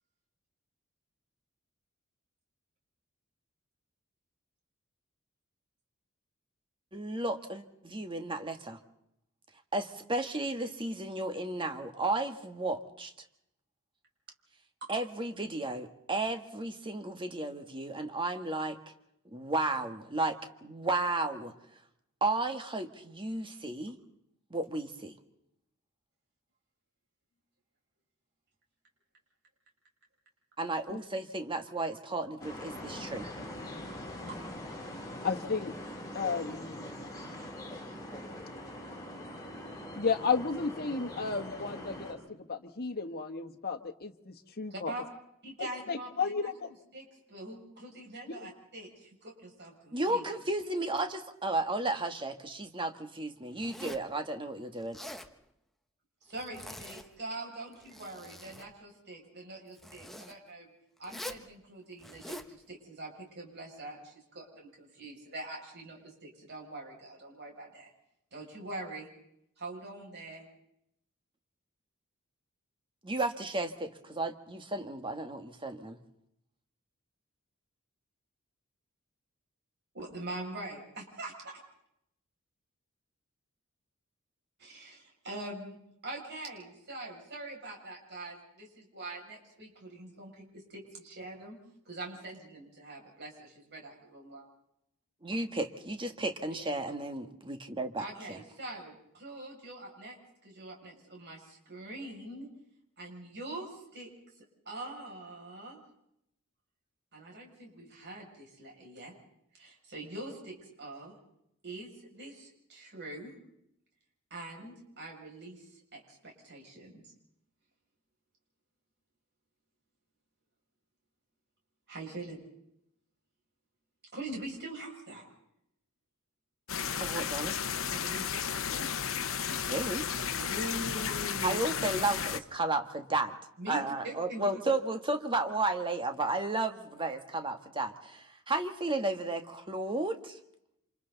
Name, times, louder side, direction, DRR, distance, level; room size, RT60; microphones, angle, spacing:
voice 1, 6.9-8.8 9.7-13.1 14.9-18.8 19.3-21.5 22.2-24.0 24.5-25.2 30.6-33.3 49.9-55.0 73.0-76.0 95.2-98.4 126.9-127.5 129.5-130.0 131.4-133.4 133.7-140.4, right 2 dB, 25° right, 6 dB, 1.7 m, -33 dB
sound 1, 32.4-42.1, left 1 dB, 15° left, 5.5 m, -43 dB
voice 2, 35.2-35.7 36.1-36.8 40.0-42.2 42.5-44.9 45.9-46.7 48.3-48.4, left 5 dB, 50° left, 6 dB, 1.5 m, -33 dB
voice 3, 44.7-45.0 45.4-46.5 46.9-50.2 56.2-60.7 61.0-67.9 68.3-69.1 69.6-70.5 79.9-81.6 84.6-85.8 86.0-91.6 91.9-94.5 96.5-97.0 98.0-100.2 100.4-102.5 103.0-104.1 104.4-105.8 107.1-109.1 109.5-111.1 111.6-113.3 114.3-117.1 121.9-122.4 124.1-125.3 127.9-129.3 130.4-131.7 133.6-134.5, right 2 dB, 55° right, 0 dB, 7.0 m, -44 dB
Zipper (clothing), 53.6-54.1 54.8-55.3 56.3-57.2 57.7-58.7 59.8-60.3 61.0-61.5 62.0-62.5, equal, ahead, 1.2 m, -45 dB
sound 2, 126.7-132.4, left 8 dB, 70° left, 1.0 m, -33 dB
28.0 x 27.5 x 4.1 m, 0.78 s
head